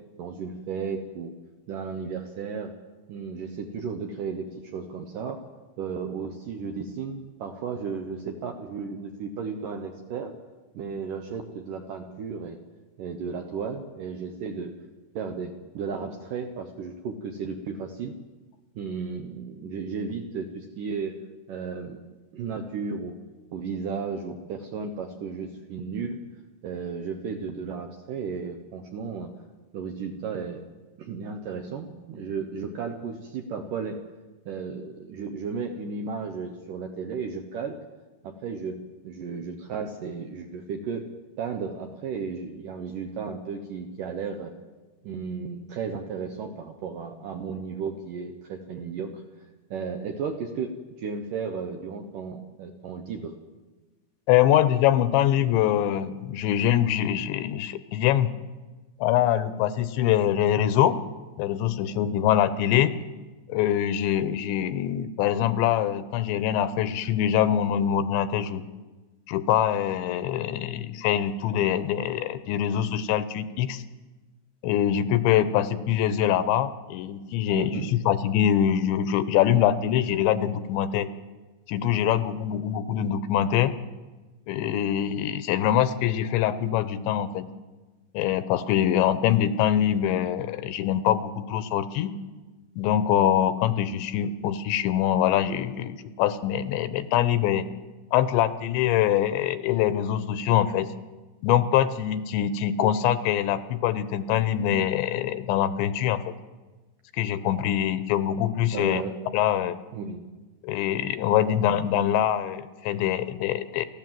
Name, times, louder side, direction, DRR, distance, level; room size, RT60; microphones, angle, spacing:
voice 1, 0.2-1.3 1.7-2.7 3.1-5.4 5.8-10.3 10.7-12.6 13.0-14.7 15.1-18.1 18.8-21.2 21.5-22.0 22.3-23.2 23.5-26.2 26.6-29.3 29.7-30.6 31.0-34.0 34.5-37.7 38.2-38.8 39.0-41.0 41.4-44.5 45.0-49.2 49.7-50.7 51.0-53.3 77.5-77.9 108.7-109.2 109.9-110.2 111.5-111.6, right 5 dB, 70° right, 5 dB, 2.1 m, -34 dB
voice 2, 54.3-58.3 59.0-61.0 61.4-62.9 63.5-68.6 69.3-73.8 74.6-81.1 81.7-83.7 84.5-87.4 88.1-92.1 92.8-97.6 98.1-100.9 101.4-106.2 107.2-109.0 109.3-109.8 110.6-113.9, left 10 dB, 80° left, 13 dB, 3.1 m, -24 dB
29.5 x 13.0 x 7.6 m, 1.2 s
omnidirectional pair, 5.2 m